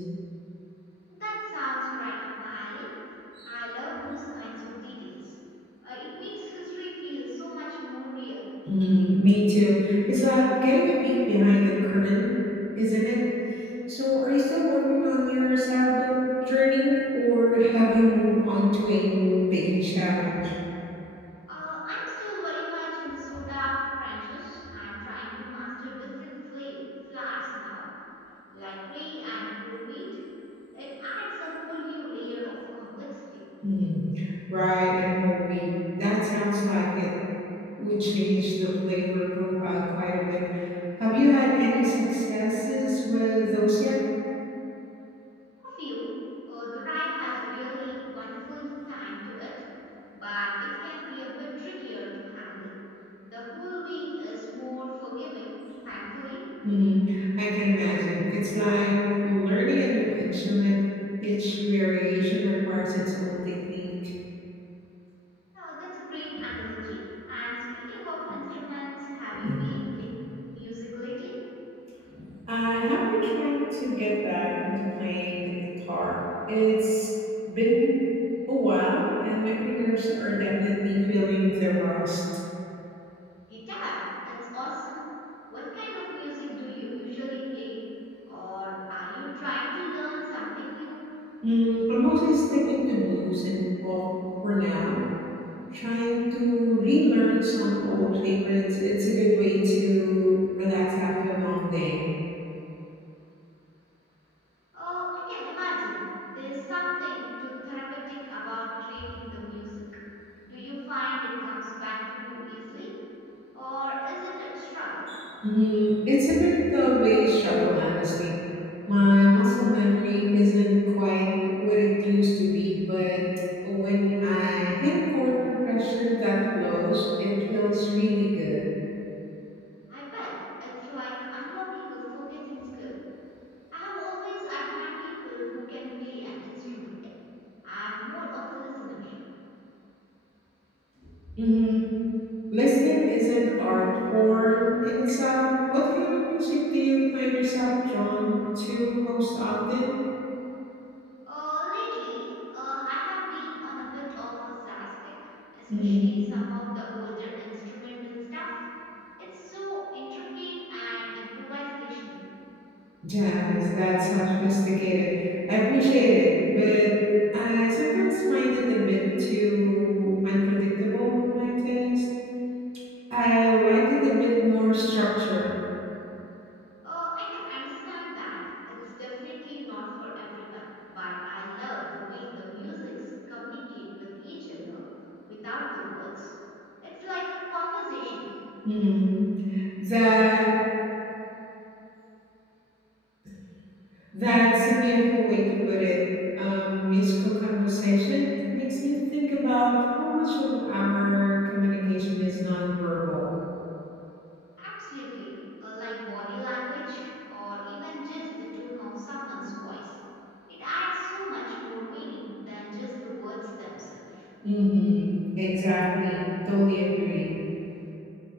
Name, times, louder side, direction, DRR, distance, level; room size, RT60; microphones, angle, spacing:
voice 1, 1.1-2.9 3.4-5.3 5.8-8.4 21.5-26.8 27.0-27.9 28.5-30.2 30.7-33.2 45.6-46.1 46.5-49.5 50.1-52.7 53.2-55.5 55.8-56.4 65.5-67.0 67.3-70.0 70.4-71.4 83.5-85.1 85.5-87.8 88.3-91.0 104.7-106.0 106.2-109.7 110.4-113.0 113.5-115.0 129.9-130.3 130.6-133.0 133.7-136.9 137.6-139.1 151.2-155.3 155.8-158.5 159.3-162.2 176.8-180.6 180.9-182.9 183.3-184.8 185.3-186.3 186.8-188.3 204.6-210.0 210.5-214.3, equal, 55° left, -11 dB, 1.1 m, -36 dB
voice 2, 8.7-12.3 12.8-13.2 13.9-20.5 33.6-35.7 36.0-37.1 37.8-44.0 56.6-60.8 61.2-63.9 69.4-69.8 72.1-77.1 77.5-78.0 78.5-82.2 91.4-94.0 94.4-95.0 95.7-102.1 115.4-118.3 118.9-123.2 123.6-128.6 141.4-141.9 142.5-149.9 155.7-156.1 163.0-167.0 167.3-172.0 173.1-175.5 188.6-189.2 189.5-190.5 194.1-196.0 196.4-203.3 214.4-217.3, equal, 35° right, -8 dB, 0.7 m, -24 dB
3.3 x 2.1 x 2.5 m, 2.9 s
head